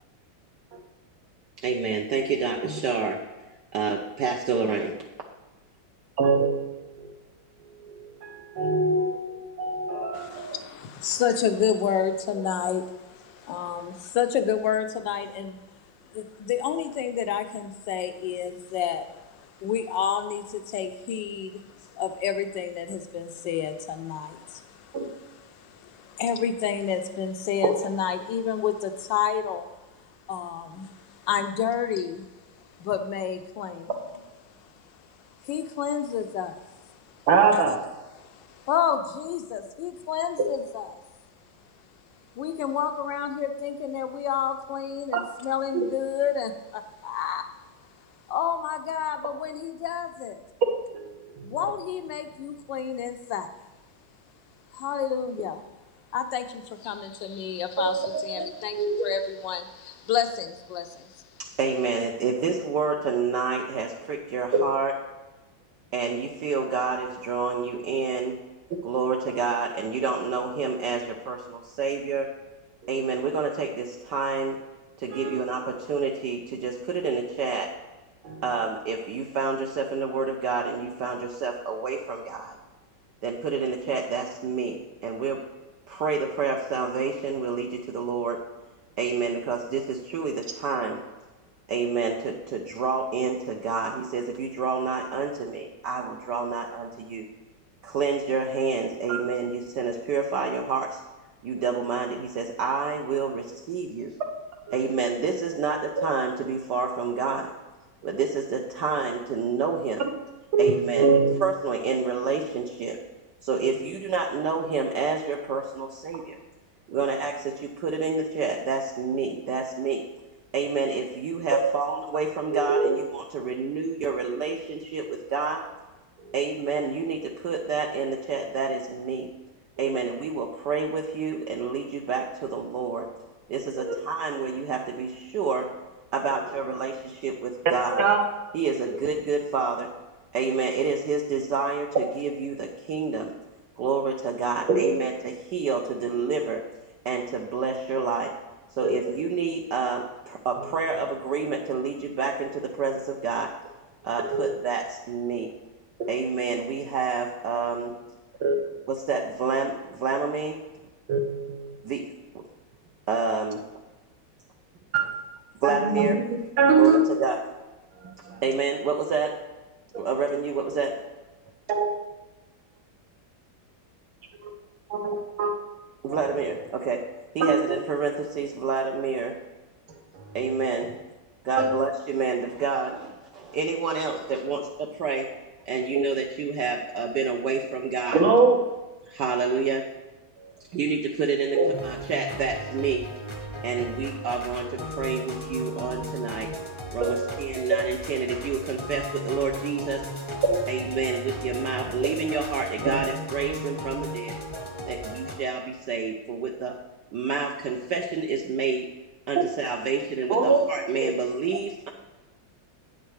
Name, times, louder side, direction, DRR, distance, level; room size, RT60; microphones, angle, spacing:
voice 1, 1.6-3.2 3.7-5.0 61.4-64.9 65.9-68.4 68.8-72.3 72.9-74.6 75.0-77.7 78.4-82.5 83.2-85.4 85.9-88.4 89.0-91.0 91.7-97.3 97.8-101.0 101.4-104.1 104.7-107.5 108.0-110.0 110.6-111.1 111.4-113.0 113.4-116.4 116.9-120.0 120.5-125.6 126.3-129.3 129.8-133.1 133.5-135.7 136.1-138.0 138.5-139.9 140.3-141.9 142.1-143.3 143.8-146.6 147.0-148.3 148.8-153.5 154.0-155.5 156.1-157.9 158.9-160.6 161.8-162.0 162.3-162.4 163.1-163.7 165.6-166.2 166.7-167.4 168.4-169.4 170.0-170.9 176.0-177.0 177.3-179.3 180.3-180.9 181.4-185.3 185.7-188.2 189.0-189.9 190.7-193.0 193.6-196.5 196.9-200.0 200.7-204.4 204.9-206.7 207.1-208.9 209.3-211.9, right 5 dB, 70° right, 1 dB, 1.2 m, -28 dB
voice 2, 6.2-7.1 7.8-10.6 24.9-25.1 37.3-37.8 45.1-45.2 45.7-45.9 50.9-51.6 57.8-59.0 64.5-64.7 75.1-75.5 78.2-78.4 99.1-99.2 101.5-101.6 104.7-104.8 106.0-106.1 108.0-108.1 110.0-110.1 110.5-111.3 113.7-113.8 116.9-117.0 121.5-121.7 122.5-123.0 126.3-126.4 129.8-129.9 133.8-134.0 137.9-138.2 138.9-139.0 144.7-145.0 148.8-149.0 154.3-154.5 156.0-156.1 158.4-158.7 161.1-161.8 164.9-165.1 165.6-167.3 168.3-168.4 169.9-170.0 171.7-171.9 174.4-174.5 175.0-175.5 176.1-176.2 177.4-177.8 180.1-180.4 181.6-181.8 186.0-186.1 188.1-188.6 190.4-190.5 191.5-191.7 197.0-197.4 197.7-197.8 200.5-200.6 202.8-202.9 204.9-205.0 209.4-209.5 210.3-210.6 211.0-211.1, right 4 dB, 85° right, 2 dB, 1.9 m, -24 dB
voice 3, 10.1-15.6 16.1-25.1 25.4-29.7 30.3-32.3 32.8-33.9 35.4-36.9 38.2-40.9 42.4-47.4 48.3-50.4 51.4-53.5 54.7-55.6 56.1-61.2, left 8 dB, 75° left, 9 dB, 1.2 m, -29 dB
sound 1, 191.7-205.3, equal, 35° left, 0.4 m, -36 dB
9.0 x 8.9 x 3.2 m, 1.1 s
omnidirectional pair, 2.2 m